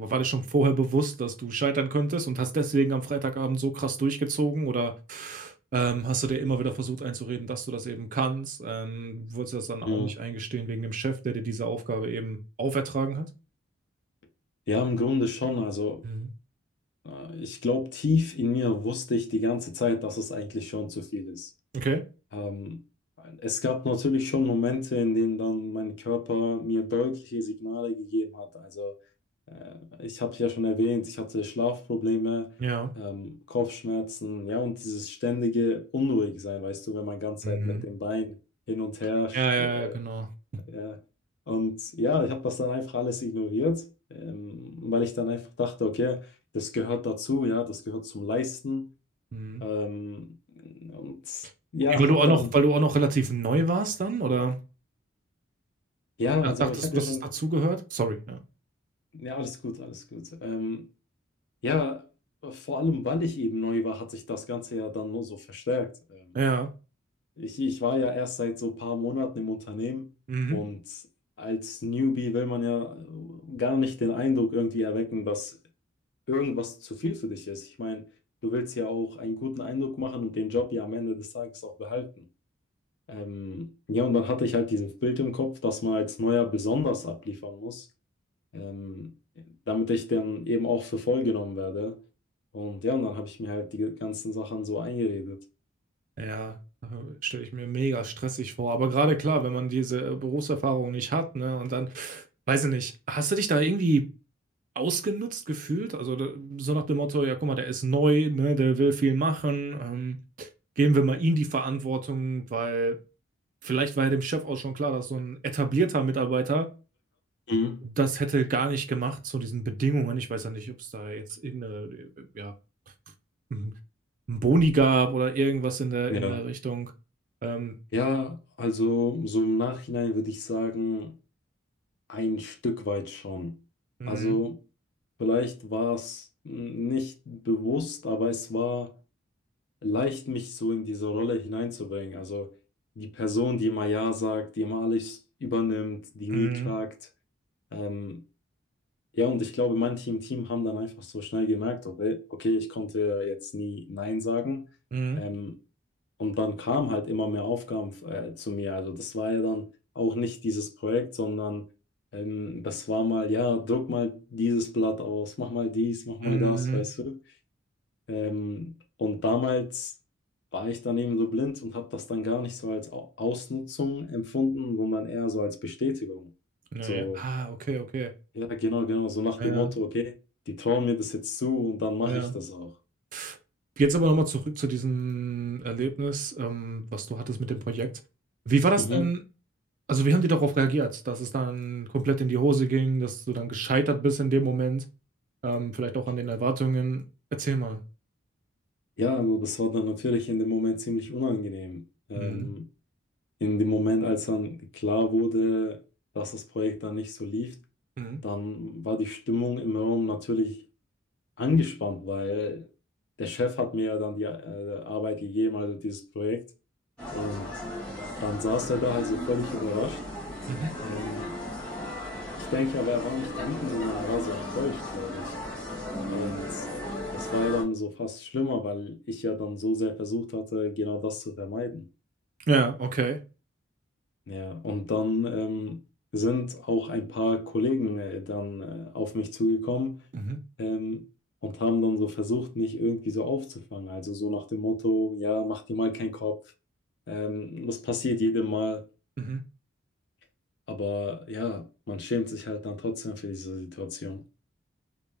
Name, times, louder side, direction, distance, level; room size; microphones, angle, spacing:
voice 1, 0.0-13.3 16.0-16.3 21.7-22.0 32.6-32.9 37.4-37.8 39.3-40.3 49.3-49.6 51.9-54.6 56.4-58.4 66.3-66.7 70.3-70.6 96.2-104.1 104.8-110.5 110.8-113.0 113.6-116.7 118.0-122.5 123.5-123.7 124.3-126.9 127.4-127.7 134.0-134.4 146.3-146.7 154.9-155.2 166.2-166.8 176.7-178.1 179.4-179.7 182.0-182.3 183.1-183.4 183.8-187.9 188.5-189.2 189.9-194.8 195.4-197.1 197.3-197.8 202.1-202.5 208.0-208.2 220.5-220.7 232.5-233.2 240.1-240.4 249.2-249.4, right 3 dB, 40° right, 0.3 m, -27 dB
voice 2, 14.7-16.0 17.0-21.5 22.3-22.8 23.2-28.9 29.5-32.5 33.0-38.4 38.7-40.0 40.7-41.0 41.5-46.3 46.5-48.9 49.6-50.3 50.6-51.5 51.7-52.5 56.2-57.2 59.1-60.9 61.6-62.1 62.4-66.2 67.4-70.1 70.5-70.8 71.4-75.6 76.3-78.0 78.4-82.2 83.1-87.9 88.5-89.1 89.7-92.0 92.5-95.4 117.5-117.9 126.1-126.4 127.9-131.1 132.1-133.5 134.1-134.6 135.2-138.9 139.8-142.5 143.0-146.9 147.7-148.2 149.1-154.6 155.2-155.6 156.2-159.7 160.0-161.7 162.1-167.2 168.1-168.7 169.0-169.9 170.5-176.3 176.8-177.2 178.3-180.1 180.5-182.7 188.8-189.0 199.0-201.8 202.1-202.6 203.4-205.8 206.2-207.6 208.2-210.6 211.4-212.7 213.2-216.4 217.1-217.5 218.2-220.0 220.8-221.3 222.4-225.3 226.1-226.6 227.1-231.8 234.3-235.8 236.1-240.0 240.6-241.1 241.4-246.3 247.1-248.8 250.7-254.2, left 3 dB, 55° left, 0.4 m, -29 dB
sound 1, 217.0-227.6, left 1 dB, 5° left, 0.6 m, -36 dB
2.1 x 2.0 x 3.1 m
head